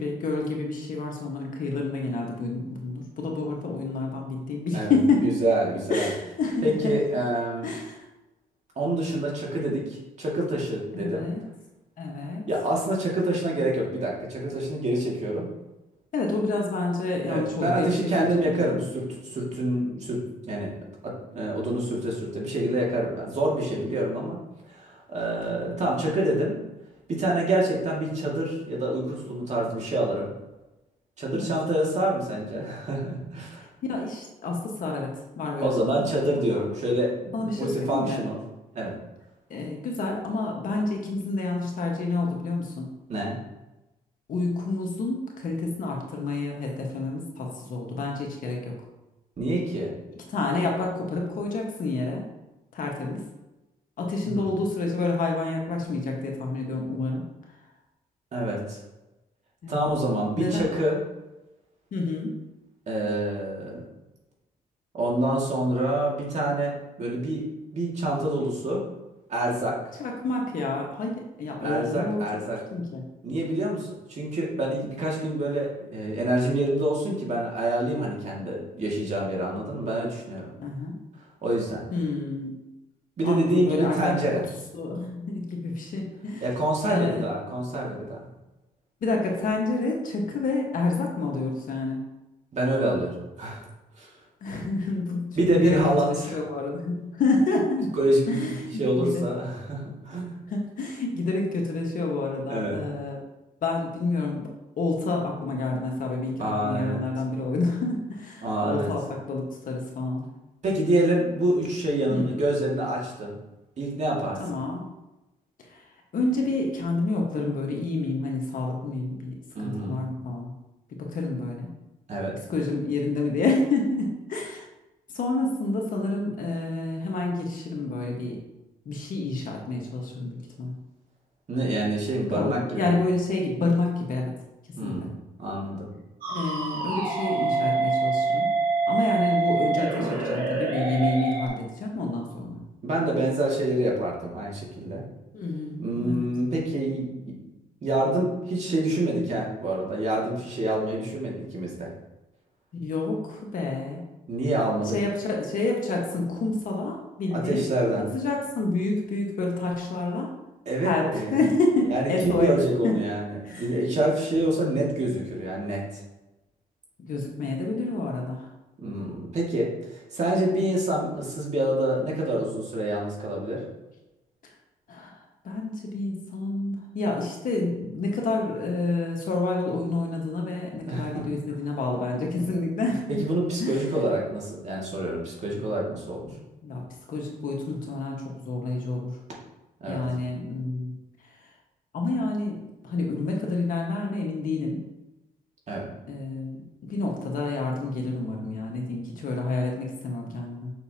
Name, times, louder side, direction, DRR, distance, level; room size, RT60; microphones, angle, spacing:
voice 1, 0.0-5.3 5.9-6.9 7.6-8.0 10.9-11.4 12.0-12.5 16.1-18.7 31.3-31.5 33.9-35.7 36.0-36.1 37.3-38.2 39.5-42.9 44.3-48.8 50.1-52.3 52.7-53.2 54.0-57.2 59.6-59.9 60.4-60.7 61.9-62.3 70.0-72.2 72.7-73.0 80.6-80.9 81.9-82.6 83.2-84.1 84.7-86.4 86.9-87.3 89.0-92.0 94.4-95.8 96.3-97.9 98.3-99.3 100.5-103.2 103.6-104.5 104.8-110.3 112.1-112.3 114.4-114.9 115.7-115.8 116.1-119.4 119.6-120.5 121.0-121.7 122.5-124.7 125.1-128.4 128.8-130.7 132.3-134.3 134.8-135.0 136.3-138.5 138.9-142.6 145.3-146.3 152.7-154.0 154.9-157.7 158.1-160.3 160.8-162.6 162.8-163.0 163.4-163.7 167.0-168.4 174.9-175.2 175.4-183.2 183.6-183.8 186.3-186.4 186.6-189.2 189.9-190.9 191.9-194.9 196.1-200.7, left 3 dB, 65° left, 0 dB, 1.4 m, -28 dB
voice 2, 5.2-6.1 6.6-7.7 8.8-11.3 12.5-15.5 17.3-20.7 21.0-24.4 24.7-26.6 27.1-30.3 31.2-33.7 35.6-38.4 38.7-38.9 43.1-43.4 49.4-49.9 54.2-54.4 58.3-58.8 59.7-61.0 62.9-63.8 64.9-67.4 67.7-68.8 69.3-69.8 71.6-72.6 73.2-80.5 81.4-81.8 83.2-84.4 86.4-88.2 92.5-93.7 94.0-94.1 95.3-96.4 97.9-100.4 102.5-102.8 106.4-107.0 108.4-108.9 110.6-113.4 113.8-114.6 119.5-120.0 122.1-122.4 131.5-133.0 134.8-135.1 135.4-135.9 142.8-145.0 145.8-147.3 147.8-151.9 154.3-155.0 157.3-158.1 160.7-161.4 161.9-166.0 168.8-173.6 180.9-181.3 183.1-186.3 189.8-190.0 195.7-195.9, right 1 dB, 50° right, -2 dB, 2.1 m, -27 dB
sound 1, 136.2-141.5, right 3 dB, 70° right, 1.9 m, -26 dB
6.5 x 6.1 x 2.9 m, 1.0 s
cardioid pair, 100°, 15 cm